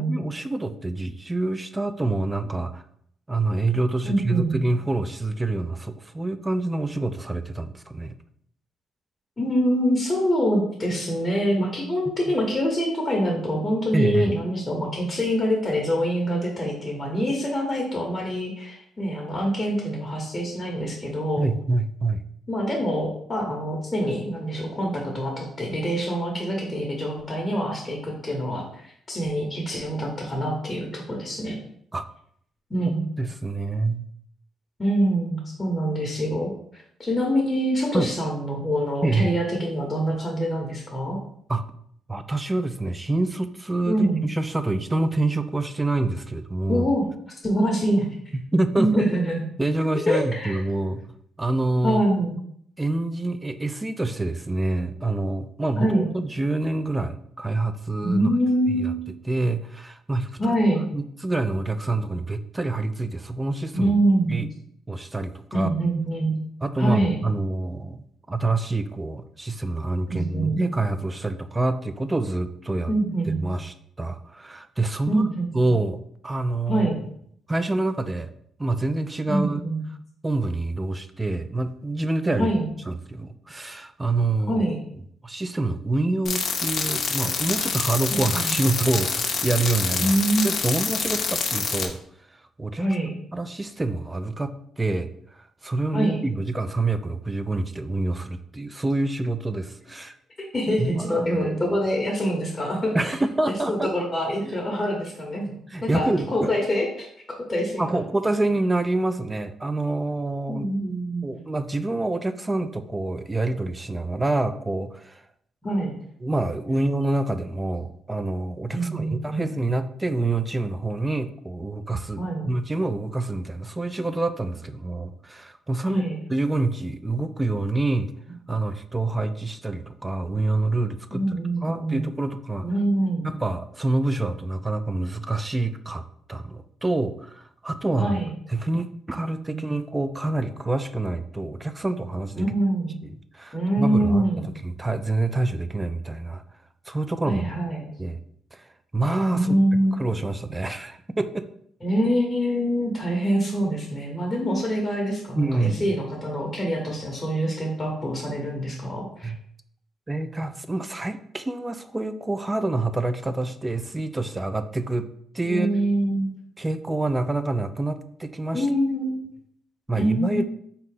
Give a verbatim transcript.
お仕事って受注した後もなんか、あの、営業としうて継続的んにフォローし続けるような、そ、そういう感じのお仕事されてたんですかね。うん。うーん、そうですね。まあ、基本的に、まあ、求人とかになると、本当ええ、に、ええ。なんでしょう、まあ、欠員が出たり、増員が出たりっていう、まあ、ニーズがないとあまり、ね、あの、案件っていうのは発生しないんですけはい、ど、はい、はい。まあ、でも、まあ、あの、常に、なんでしょう、コンタクトは取って、リレーションは築けている状態にはしていくっていうのは、常に必要だったかなっていうところですね。あ、うん。そうですね。うん、そうなんですよ。ちなみに、サトはい。シさんの方のキャリええ。ア的にはどんな感じなんですか？あ、私はですね、新卒で入うん。社したと一度も転職はしてないんですけれども、おお、素晴らしいね。転職はしてないんですけども、あの、はエンジン、え エスイー としてですね、あの、まあ、い、もともはい。とじゅうねんぐらい開発うーの エスイー やってん、て、まあ、ふたつ、はい。みっつぐらいのお客さんのところにべったり張り付いて、そこのシステうムん。をしたりとうん、か、うん、うん。あと、まあ、あはい。の、新しい、こう、システムの案うん、件で開発をしたりとかっていうことをずっとやうん、っうん。てました。で、そのうん、うん。後、あの、はい。会社の中で、まあ、全然違うん、うう本部に移動して、まあ、自分で手をん。挙げてはい。したんですけど、あの、はい。システムの運用っていう、まあ、もうちょっとハードコアな仕事をやるようになりうました。で、どんん。な仕事かっていうと、お客さんはい。からシステムを預かって、それをはい。にじゅうよじかんさんびゃくろくじゅうごにちで運用するっていう、そういう仕事です。えー、ちょっと待ってください。どこで休むんですか？休むところが一応あるんですかね。なんか、やっぱり、交代制交代制まあ、こうか。交代制になりますね。あうのーこん。うまあ、自分はお客さんとこう、やり取りしながら、こはい。う、まあ、運用の中でも、あの、お客さんのインターフェースになって運用チームの方に、こう、動かす、運はい。用チームを動かすみたいな、そういう仕事だったんですけども、このはい。さんびゃくろくじゅうごにち動くように、あの、人を配置したりとか、運用のルール作ったりとかっていうところとか、うん。うん。やっぱその部署だとなかなか難しかったのと、あとははい。テクニカル的にこうかなり詳しくないとお客さんとお話できないうん。し、うトラブルがあったん。時に対全然対処できないみたいな、そういうところはい、もあっはい。て、まあ、うそこで苦労ん。しましたね。ええ、大変そうですね。まあでもそれがあれですか、なんか うん。エスイー の方のキャリアとしてはそういうステップアップをされるんですか？それが、まあ、最近はそういうこうハードな働き方して エスイー として上がっていくってういうーん。傾向はなかなかなくなってきまうーした。ん。まあ、うーいわゆるん。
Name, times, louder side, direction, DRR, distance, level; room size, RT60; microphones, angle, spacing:
voice 1, 0.0-2.8 3.3-8.1 12.3-12.4 13.9-14.3 21.4-22.2 31.9-32.1 32.9-34.1 37.9-38.1 39.0-39.3 41.5-41.7 42.1-46.9 48.5-49.0 49.6-51.0 51.4-52.0 52.8-58.3 58.7-58.9 59.3-60.5 60.9-63.9 64.3-64.5 64.9-65.7 66.6-72.9 73.4-75.3 75.5-76.0 76.2-76.9 77.5-78.3 78.6-79.6 80.2-82.5 82.9-84.6 85.2-90.1 90.4-92.0 92.3-92.9 93.3-100.2 100.8-101.8 102.9-103.9 104.4-104.5 105.7-106.5 107.8-110.7 111.2-115.2 116.2-128.1 128.5-131.2 131.6-132.7 133.2-138.1 138.5-142.5 143.0-144.3 144.6-146.4 146.9-147.5 148.0-148.2 148.5-148.7 148.9-149.6 150.0-151.5 155.4-155.9 159.2-159.4 160.1-165.1 165.3-165.7 166.6-168.7 169.9-170.4, right 2 dB, 15° right, 11 dB, 0.3 m, -27 dB
voice 2, 4.0-4.6 9.4-21.4 22.5-31.6 32.7-33.1 34.8-41.2 43.9-44.2 46.7-47.1 47.4-48.1 48.8-49.5 50.1-50.6 51.8-52.4 55.8-56.1 58.0-59.0 60.4-60.9 63.7-64.4 65.5-66.4 66.8-67.2 70.1-70.6 72.9-73.4 75.1-75.5 76.7-77.0 79.3-79.8 82.4-82.7 84.5-84.8 88.3-88.5 90.0-90.5 92.8-93.1 95.9-96.2 100.4-103.1 103.5-105.5 105.8-107.1 107.5-107.8 110.5-111.4 115.6-115.9 118.7-119.5 122.2-122.5 125.8-126.2 131.1-132.1 132.6-133.3 138.0-138.3 139.5-139.6 142.4-143.0 143.5-144.5 147.3-147.8 149.3-150.0 151.8-159.3 165.4-166.3 168.5-169.2 170.0-170.4, right 1 dB, 20° left, -1 dB, 0.9 m, -25 dB
sound 1, 86.2-91.9, left 5 dB, 55° left, 0.6 m, -26 dB
3.8 x 2.7 x 3.8 m, 0.68 s
cardioid pair, 90°, 0 cm